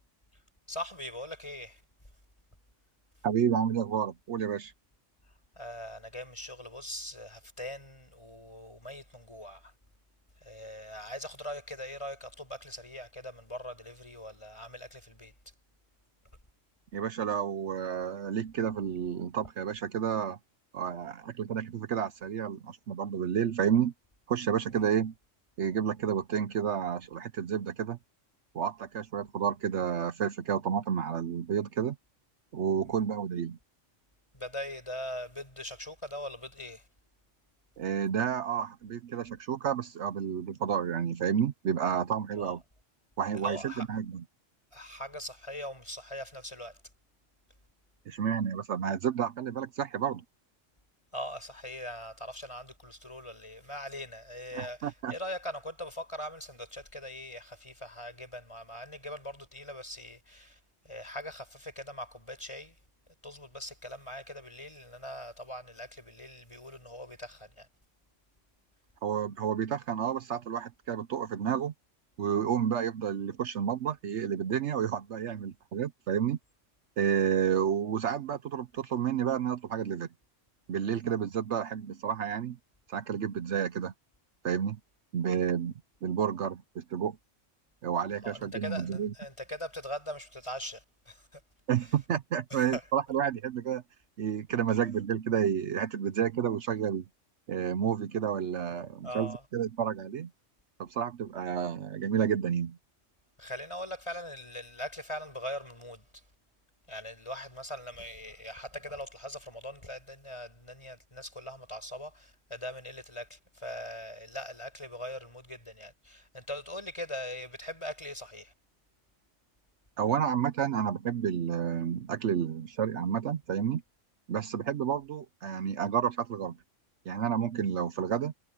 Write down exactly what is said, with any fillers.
صاحبي بقولك ايه. حبيبي، عامل ايه؟ اخبارك؟ قول يا باشا. آه انا جاي من الشغل، بص هفتان وميت من جوع. آه عايز اخد رايك كده، ايه رايك اطلب اكل سريع كده من بره دليفري ولا اعمل اكل في البيت؟ يا باشا لو آه، ليك كده في الطبخ يا باشا كده. آه، اكله كده خفيفه كده على السريع عشان احنا برضه بالليل، فاهمني؟ خش يا باشا كده، ايه يجيب لك كده بيضتين كده عش- وحته زبده كده، وقطع كده شويه خضار كده، فلفل كده وطماطم على البيض كده، وكل بقى وادعي لي. ده ده ايه ده، بيض شكشوكه ده ولا بيض ايه؟ آه، ده اه بيض كده شكشوكه، بس اه بال- بالخضار يعني، فاهمني؟ بيبقى طعمه حلو قوي، اه، وهي- اللي هو وهيسد ح- معاك برضه. حاجه صحيه ومش صحيه في نفس الوقت. اشمعنى؟ بس مع الزبده خلي بالك صحي برضه. اه صحيح، تعرفش انا عندي كوليسترول ولا ايه؟ ما علينا. ايه, إيه رايك، انا كنت بفكر اعمل سندوتشات كده، ايه خفيفه، ح- جبن، مع, مع ان الجبن برضو تقيله، بس إيه إيه، حاجه خفيفه كده مع كوبايه شاي تظبط بس الكلام معايا كده بالليل، لان انا طبعا الاكل بالليل بيقولوا ان هو بيتخن يعني. هو هو بيتخن، اه بس ساعات الواحد كده بتقف في دماغه، ويقوم بقى يفضل يخش المطبخ يقلب الدنيا ويقعد بقى يعمل حاجات، فاهمني؟ آه وساعات بقى تطلب تطلب مني بقى ان انا اطلب حاجه دليفري بالليل كده بالذات، بقى احب الصراحه يعني. ساعات كده اجيب بيتزايه كده، فاهمني؟ ب- بالبرجر بالسجق، وعليها كده اه ده شويه انت جبنه كده، ده موتزاريلا. انت كده بتتغدى مش بتتعشى. الصراحه الواحد يحب كده، ي- كده مزاج بالليل كده، ي- حته بيتزايه كده ويشغل آه، موفي كده ولا مسلسل اه كده يتفرج عليه. فبصراحه بتبقى جميله جدا يعني. خليني اقول لك، فعلا ال- الاكل فعلا بيغير من المود. يعني الواحد مثلا لما ي- حتى كده لو تلاحظها في رمضان، تلاقي الدنيا الدنيا الناس كلها متعصبة، ده من قلة الأكل. فلا الأكل بيغير المود جدا يعني. انت بتقول لي كده، بتحب أكل ايه صحيح؟ هو انا عامه انا بحب الاكل الشرقي عامه، فاهمني؟ بس بحب برضو يعني اجرب ساعات الغرب. يعني انا ممكن لو في الغدا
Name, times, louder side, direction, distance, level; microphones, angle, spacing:
voice 1, 0.7-1.8 5.6-9.7 10.4-15.3 24.7-24.8 32.8-33.0 34.3-36.9 42.4-42.5 43.3-43.9 44.7-46.8 51.1-60.6 60.8-62.8 63.2-67.7 88.2-91.4 92.5-92.8 94.7-94.8 99.0-99.4 103.4-106.0 106.9-118.5, left 1 dB, 25° left, 6.0 m, -41 dB
voice 2, 3.2-4.7 16.9-20.4 20.7-23.9 24.3-25.1 25.6-28.0 28.5-32.0 32.5-33.6 37.8-42.6 43.2-44.2 48.1-50.2 54.5-55.1 69.0-71.7 72.2-76.4 77.0-80.1 80.7-82.6 82.9-83.9 84.4-84.8 85.1-85.7 86.0-87.2 87.8-89.1 91.7-93.8 94.2-97.0 97.5-100.3 100.8-102.8 120.0-123.8 124.3-126.6 127.1-128.3, right 8 dB, 70° right, 1.0 m, -30 dB
omnidirectional pair, 1.3 m